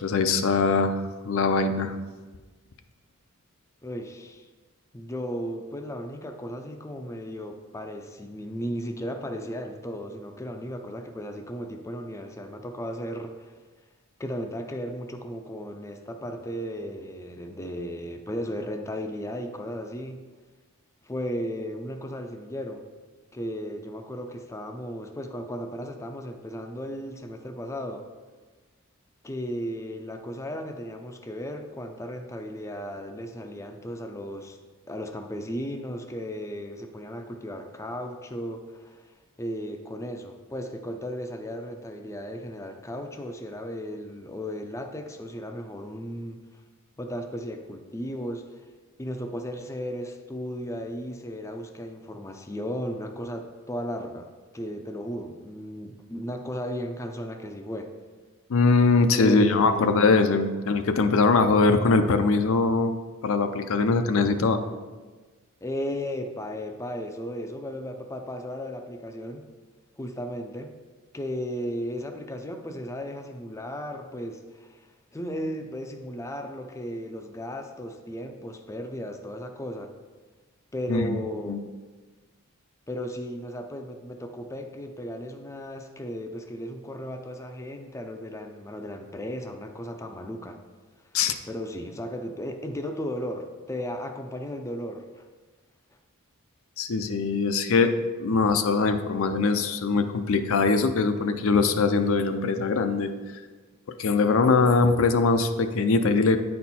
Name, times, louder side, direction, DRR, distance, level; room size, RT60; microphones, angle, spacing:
voice 1, 0.0-2.0 58.5-63.0 63.2-64.6 80.9-81.1 81.5-81.6 91.1-91.3 96.8-103.1 104.0-106.4, left 4 dB, 65° left, 8 dB, 0.5 m, -22 dB
voice 2, 3.8-4.5 4.9-13.5 14.2-20.2 21.0-22.9 23.3-28.0 29.2-34.6 34.9-46.4 47.0-48.5 49.0-54.3 54.5-57.9 59.2-60.0 65.6-69.4 69.9-70.7 71.1-79.9 80.7-81.7 82.9-90.6 91.5-95.3, equal, 15° left, 4 dB, 0.4 m, -35 dB
9.1 x 4.3 x 4.2 m, 1.3 s
head